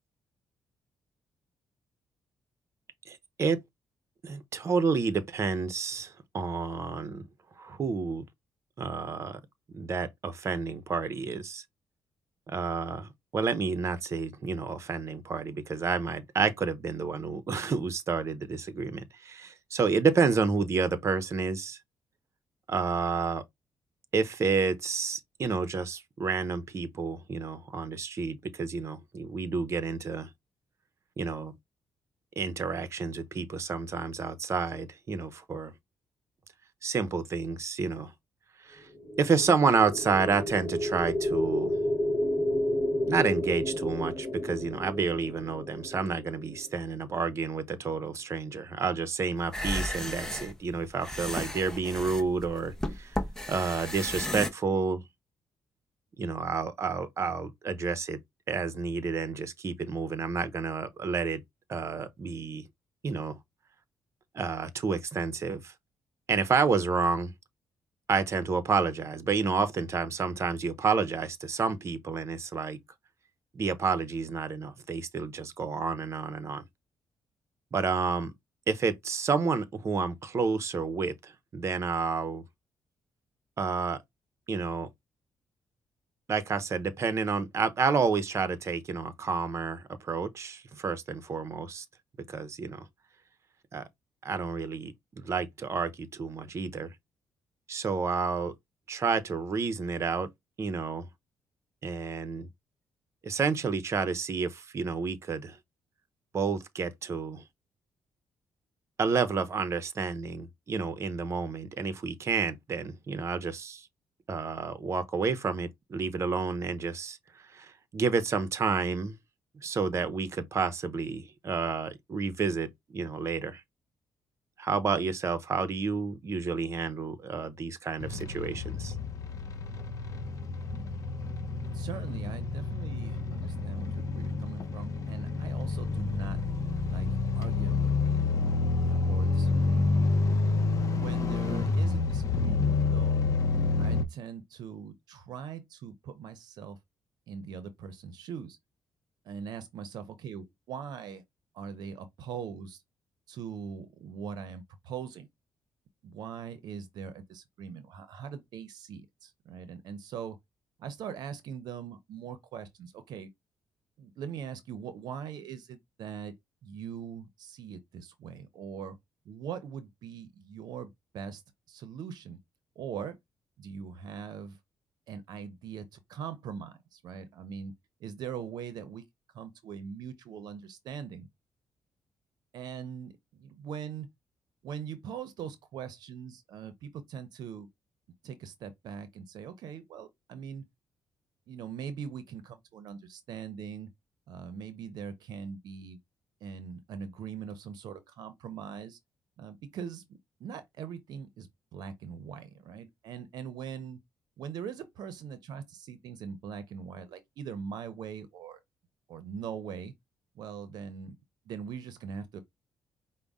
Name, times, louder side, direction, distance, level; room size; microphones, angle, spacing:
voice 1, 3.1-3.6 4.2-7.3 7.6-8.2 8.8-9.4 9.7-11.6 12.5-21.8 22.7-23.4 24.1-30.3 31.2-31.5 32.4-35.7 36.8-38.1 38.6-38.9 39.2-41.8 43.1-53.2 53.5-55.0 56.2-58.2 58.5-61.4 61.7-62.6 63.0-63.4 64.3-65.7 66.3-67.3 68.1-72.8 73.5-76.6 77.7-78.3 78.7-82.4 83.6-84.0 84.5-84.9 86.3-91.8 92.3-92.9 93.7-93.8 94.2-96.9 97.7-98.5 98.9-100.3 100.6-101.1 101.8-102.5 103.2-105.6 106.3-107.4 109.0-113.9 114.3-117.2 117.5-119.2 119.6-123.6 124.6-128.9, right 5 dB, 40° right, 0.7 m, -30 dB
sound 1, 38.9-47.0, left 1 dB, 35° left, 1.3 m, -31 dB
sound 2, 49.4-54.5, left 1 dB, 10° left, 0.8 m, -34 dB
Car start and drive interior vintage MG convertable, 128.0-144.0, left 3 dB, 50° left, 0.6 m, -28 dB
voice 2, 131.6-136.4 136.9-137.1 137.3-138.5 138.8-140.3 140.9-143.2 143.8-146.8 147.3-148.6 149.3-151.2 151.5-152.8 153.3-155.3 156.0-160.4 160.8-163.3 164.0-166.3 166.6-169.0 169.3-171.4 171.7-172.4 172.8-173.2 173.6-174.6 175.1-177.7 178.0-179.0 179.3-181.3 182.5-184.1 184.6-187.7 188.2-190.7 191.5-193.9 194.3-196.0 196.4-199.0 199.4-204.0 204.4-208.6 209.1-209.9 210.3-211.2 211.5-212.4, right 7 dB, 80° right, 0.7 m, -41 dB
5.1 x 2.1 x 3.5 m
cardioid pair, 100°, 7 cm